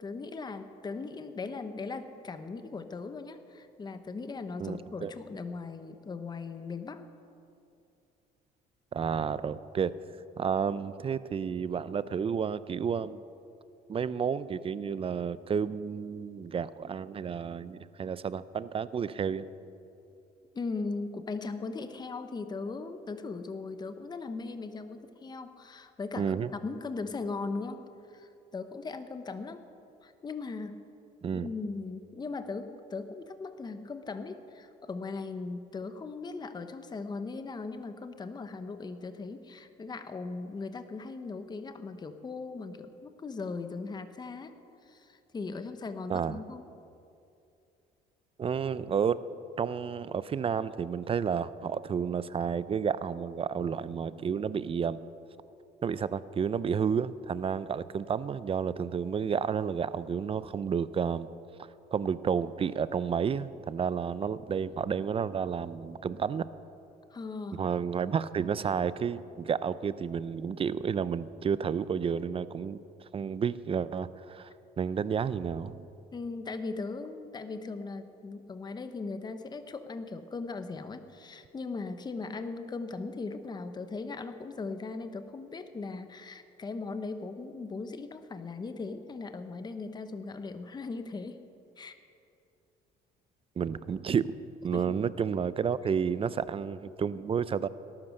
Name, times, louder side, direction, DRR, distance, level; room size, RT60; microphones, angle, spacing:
voice 1, 0.0-7.1 20.5-27.8 28.1-29.6 30.0-30.8 31.3-44.5 44.8-46.6 67.1-67.6 76.1-91.4 91.8-92.0 94.7-94.8, left 4 dB, 25° left, 9 dB, 1.0 m, -38 dB
voice 2, 4.6-5.1 8.9-9.9 10.4-13.2 13.9-19.5 26.2-26.5 31.2-31.5 46.1-46.4 48.4-49.2 49.6-55.0 55.8-61.3 61.6-66.5 67.5-75.9 93.6-94.3 94.6-97.7, right 7 dB, 35° right, 16 dB, 0.5 m, -31 dB
18.5 x 12.0 x 6.5 m, 2.6 s
cardioid pair, 110°, 17 cm